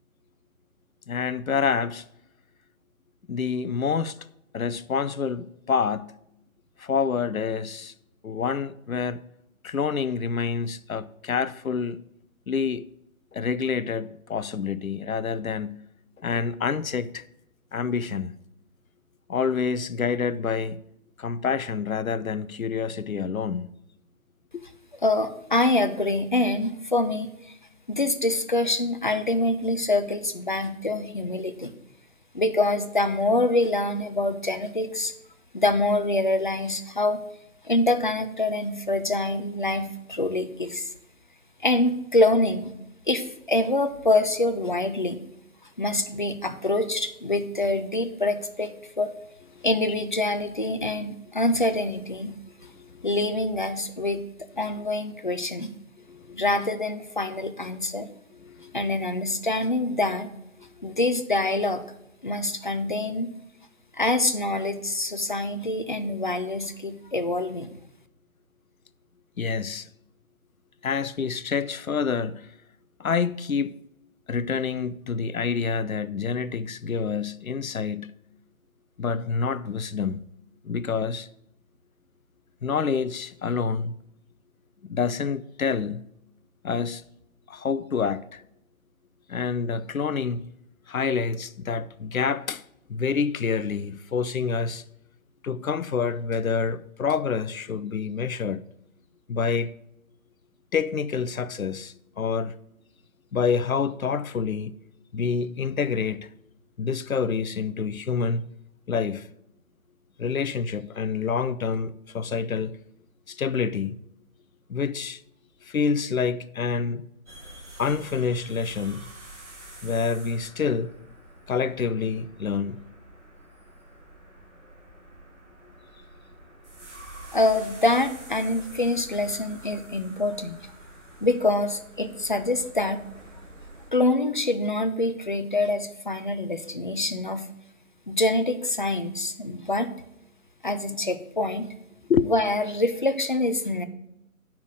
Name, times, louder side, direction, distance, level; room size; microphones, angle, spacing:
voice 1, 1.1-2.0 3.3-4.2 4.5-6.2 6.8-7.9 8.2-9.2 9.6-12.0 12.5-12.8 13.3-15.8 16.2-17.2 17.7-18.4 19.3-20.8 21.2-23.7 24.5-24.7 49.5-49.6 52.6-53.1 56.1-56.4 58.4-58.9 60.6-60.7 69.4-69.9 70.8-72.5 73.0-73.8 74.3-78.1 79.0-80.2 80.6-81.3 82.6-83.9 84.9-86.0 86.6-87.0 87.5-88.4 89.3-90.5 90.9-92.6 92.9-94.8 95.4-98.6 99.3-99.7 100.7-102.5 103.3-104.7 105.1-106.3 106.8-108.5 108.9-109.3 110.2-112.8 113.3-114.0 114.7-115.2 115.6-117.1 117.8-119.1 119.8-121.0 121.5-122.8 142.1-142.3, left 6 dB, 75° left, 0.6 m, -27 dB
voice 2, 25.0-27.3 27.9-31.7 32.3-35.1 35.5-37.2 37.6-40.9 41.6-42.7 43.1-45.2 45.8-49.1 49.6-52.3 53.0-54.2 54.6-55.8 56.3-58.1 58.7-60.3 60.8-61.8 62.2-63.3 64.0-67.7 127.3-130.6 131.2-133.0 133.9-137.4 138.1-139.9 140.6-141.7 142.3-143.8, left 2 dB, 35° left, 0.5 m, -25 dB
sound 1, 117.3-133.9, right 1 dB, 55° right, 2.2 m, -47 dB
7.9 x 5.8 x 6.4 m
figure-of-eight pair, 145°, 42 cm